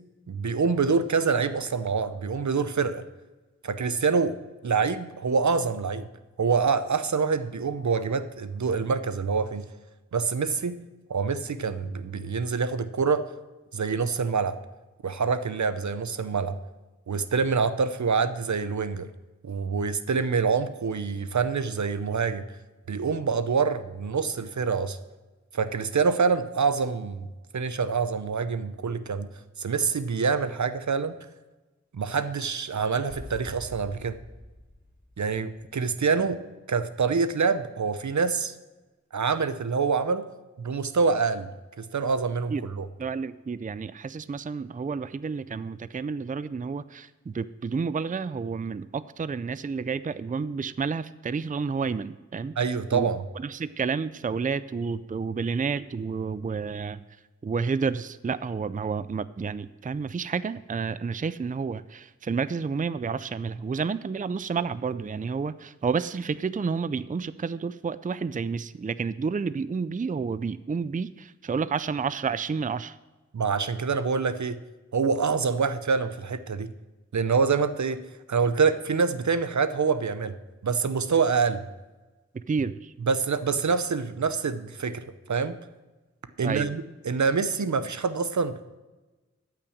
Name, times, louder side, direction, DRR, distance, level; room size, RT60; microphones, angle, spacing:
voice 1, 0.3-3.0 3.6-4.4 4.6-6.1 6.4-9.7 10.1-10.8 11.1-13.2 13.7-14.6 15.0-16.6 17.1-19.1 19.4-22.4 22.9-25.0 25.5-27.3 27.5-29.3 29.6-31.2 31.9-34.2 35.2-36.4 36.7-38.5 39.1-40.2 40.6-41.5 41.8-42.9 52.6-53.2 73.3-74.6 74.9-76.7 77.1-78.0 78.3-80.4 80.6-81.6 83.0-85.6 86.4-88.6, right 5 dB, 75° right, 11 dB, 0.7 m, -26 dB
sound 1, 33.1-36.1, left 1 dB, 35° left, 3.2 m, -45 dB
voice 2, 43.0-52.5 52.9-53.1 53.4-57.0 57.4-73.0 82.5-82.9 86.4-86.7, right 5 dB, 30° right, 15 dB, 0.4 m, -30 dB
13.5 x 6.1 x 6.5 m, 1.2 s
wide cardioid pair, 45°, 29 cm